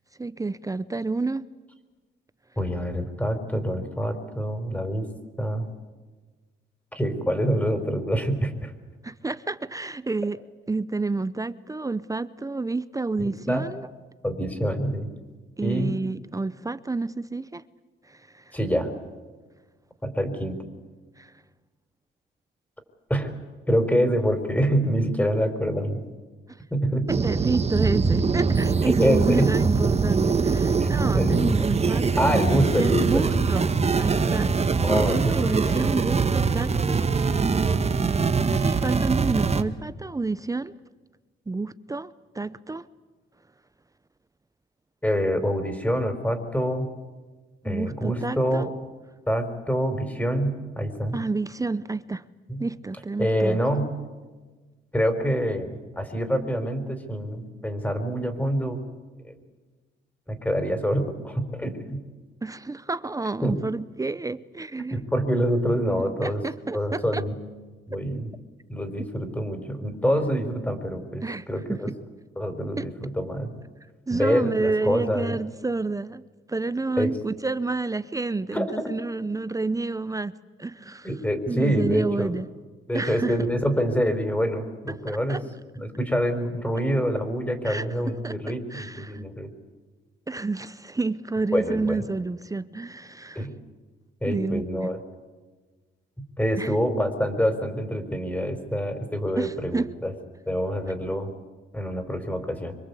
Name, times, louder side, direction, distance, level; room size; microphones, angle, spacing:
voice 1, 0.2-1.5 9.0-10.4 10.7-13.9 15.6-17.6 18.1-18.5 21.2-21.3 26.5-26.6 27.1-33.7 34.0-37.1 38.4-40.7 41.5-42.9 47.6-48.6 51.1-52.2 52.6-53.6 62.4-65.0 66.2-67.2 71.2-71.8 72.8-72.9 74.1-76.2 76.5-81.1 81.5-82.5 82.9-83.5 84.9-85.4 87.6-87.9 88.2-89.3 90.3-93.5 94.2-94.9 96.5-96.7 99.4-99.9, right 3 dB, 15° right, 0.8 m, -29 dB
voice 2, 2.6-5.1 5.4-5.6 6.9-8.7 13.2-13.6 14.2-15.1 15.6-15.9 18.5-18.9 20.0-20.6 23.1-23.3 23.7-26.0 26.7-27.1 28.8-29.5 30.8-31.8 32.2-33.8 34.8-35.8 45.0-46.9 47.6-48.7 49.3-51.2 52.5-52.6 53.2-53.9 54.9-58.8 60.3-62.0 63.4-63.6 64.9-66.4 66.7-67.4 67.9-68.3 68.7-71.9 72.4-73.5 74.1-75.3 77.0-77.1 78.5-78.9 81.0-82.3 82.9-85.4 85.8-89.5 91.5-92.0 93.3-93.5 94.2-95.0 96.4-100.1 100.5-101.3 101.7-102.7, equal, 10° left, 4.5 m, -26 dB
sound 1, 27.1-39.6, right 4 dB, 30° right, 1.6 m, -23 dB
26.0 x 23.5 x 8.4 m
cardioid pair, 90°, 20 cm